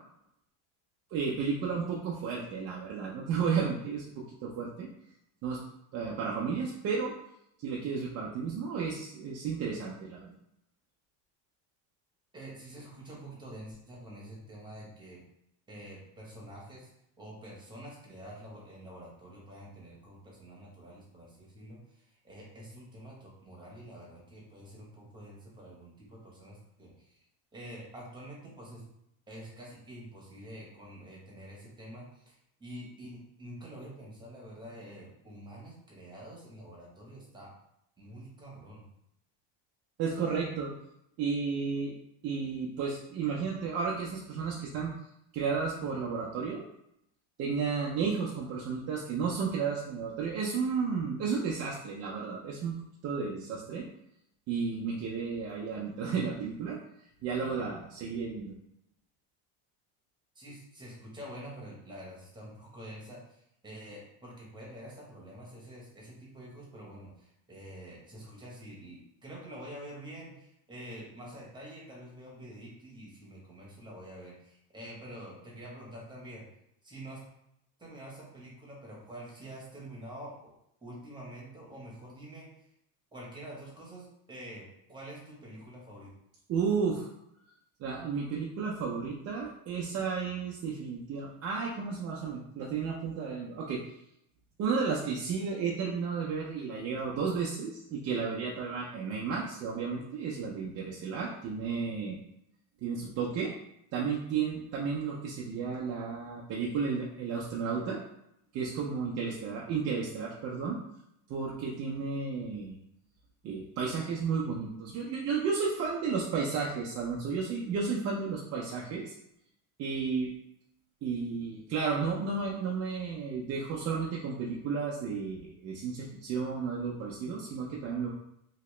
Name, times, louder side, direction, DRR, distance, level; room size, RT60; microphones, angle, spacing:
voice 1, 1.1-4.9 5.4-5.6 5.9-7.1 7.6-10.3 40.0-40.7 41.2-41.9 42.2-44.9 45.3-46.6 47.4-52.7 53.0-53.8 54.5-56.8 57.2-58.5 86.5-87.1 87.8-93.8 94.6-102.2 102.8-103.5 103.9-108.0 108.5-110.8 111.3-112.8 113.4-119.1 119.8-120.3 121.0-128.1, right 5 dB, 35° right, -3 dB, 0.4 m, -33 dB
voice 2, 12.3-15.2 15.7-16.9 17.2-27.2 27.5-28.8 29.3-37.5 38.0-38.8 60.3-76.4 76.8-77.2 77.8-80.5 80.8-82.5 83.1-86.1, right 1 dB, 10° right, -4 dB, 1.0 m, -47 dB
2.9 x 2.8 x 3.1 m, 0.78 s
cardioid pair, 140°, 46 cm